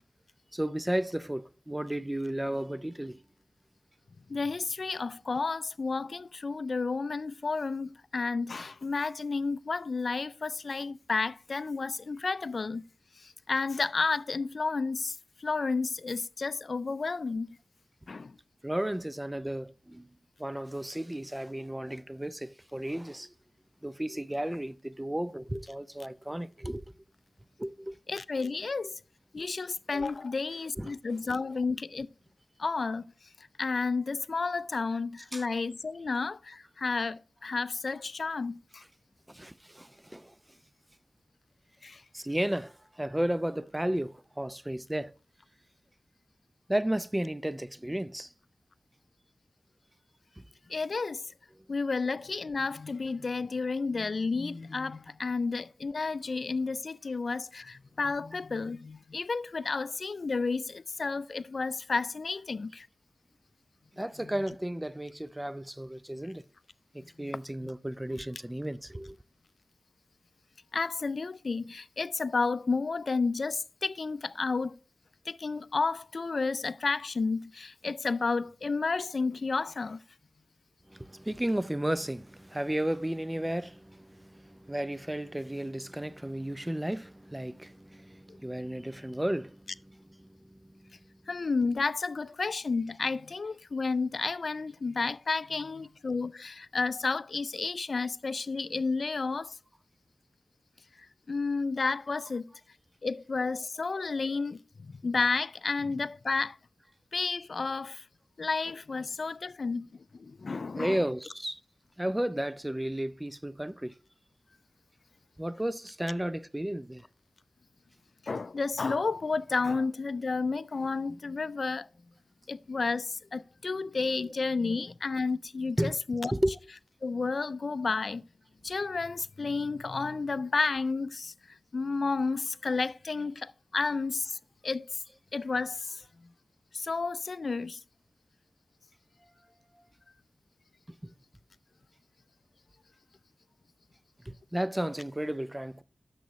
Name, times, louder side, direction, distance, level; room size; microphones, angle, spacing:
voice 1, 0.5-3.2 18.6-20.1 20.4-23.3 23.8-26.8 27.6-28.0 30.0-30.1 30.8-31.0 35.3-35.4 39.3-40.3 42.1-45.1 46.7-48.3 64.0-66.4 66.9-69.2 80.9-89.7 90.2-90.9 110.7-111.6 112.0-113.9 115.4-117.0 124.8-124.9 125.8-126.0 126.3-126.6 141.0-141.1 144.3-145.8, right 1 dB, 15° right, 0.5 m, -33 dB
voice 2, 4.3-12.8 13.2-17.5 18.1-18.4 28.1-28.9 29.3-32.1 32.6-33.0 33.4-38.8 41.8-42.0 50.7-51.2 51.7-62.9 64.2-64.3 67.6-67.7 70.7-74.8 75.3-80.0 91.3-99.6 101.3-102.5 103.0-106.6 107.1-108.1 108.4-109.9 110.1-111.0 118.2-121.9 122.5-126.3 127.0-128.2 128.6-135.0 135.3-136.0 136.7-137.8, left 4 dB, 65° left, 0.3 m, -31 dB
10.0 x 7.0 x 3.1 m
cardioid pair, 55°, 0 cm